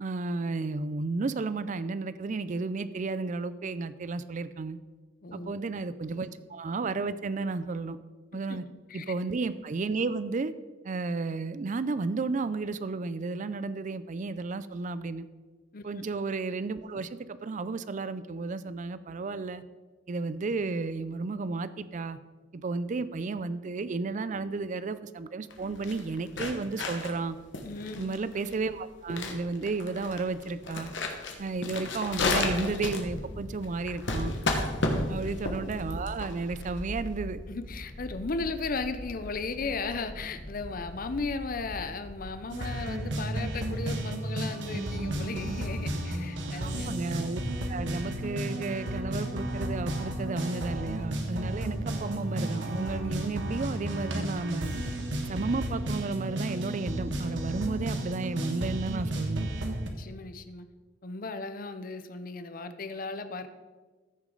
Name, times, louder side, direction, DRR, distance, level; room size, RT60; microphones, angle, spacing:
voice 1, 0.0-4.8 5.3-8.0 8.3-8.6 8.9-10.5 10.8-15.3 15.8-19.6 20.1-22.2 22.5-27.4 28.0-30.9 31.4-34.4 35.1-37.4 46.5-47.4 47.7-54.7 55.3-59.5, right 3 dB, 40° right, 14 dB, 0.4 m, -33 dB
voice 2, 5.2-5.6 8.5-8.6 8.9-9.1 15.7-15.8 27.6-28.2 34.9-35.1 37.5-47.0 60.0-60.7 61.0-63.5, left 3 dB, 45° left, 10 dB, 0.6 m, -36 dB
sound 1, 25.5-37.2, left 2 dB, 65° left, 1.3 m, -33 dB
sound 2, 32.1-43.4, equal, 20° left, 1.0 m, -42 dB
sound 3, 42.5-59.9, right 1 dB, 65° right, 1.3 m, -33 dB
14.5 x 6.4 x 3.8 m, 1.3 s
head